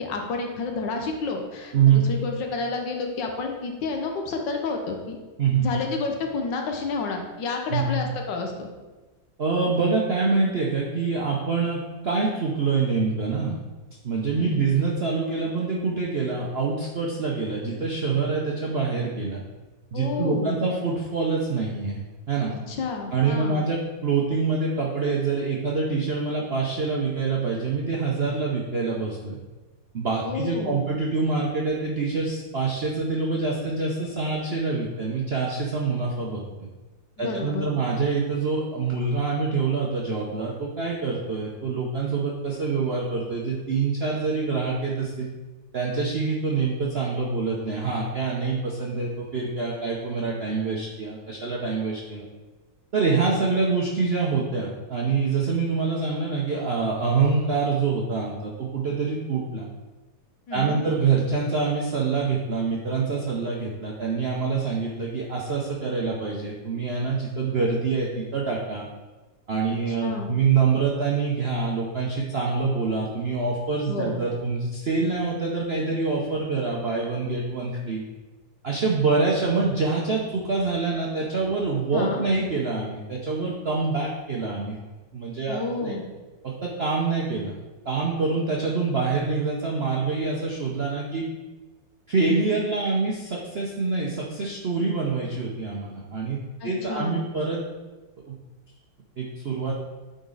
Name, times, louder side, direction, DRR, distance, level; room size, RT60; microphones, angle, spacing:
voice 1, 0.0-5.2 5.6-8.7 14.3-14.7 19.9-20.6 22.5-23.7 30.2-30.9 37.2-37.7 60.5-60.8 69.7-70.3 73.9-74.2 81.9-82.2 85.5-86.0 96.6-97.2, left 4 dB, 70° left, 3 dB, 1.5 m, -30 dB
voice 2, 9.4-13.6 14.0-19.4 19.9-22.5 23.1-29.4 29.9-36.7 37.2-45.3 45.7-52.3 52.9-59.7 60.5-68.8 69.5-78.0 78.6-84.8 85.1-86.0 86.4-87.6 87.9-91.2 92.1-97.6 98.3-98.4 99.2-99.7, right 4 dB, 60° right, -2 dB, 0.6 m, -25 dB
9.0 x 4.1 x 3.9 m, 1.2 s
omnidirectional pair, 2.1 m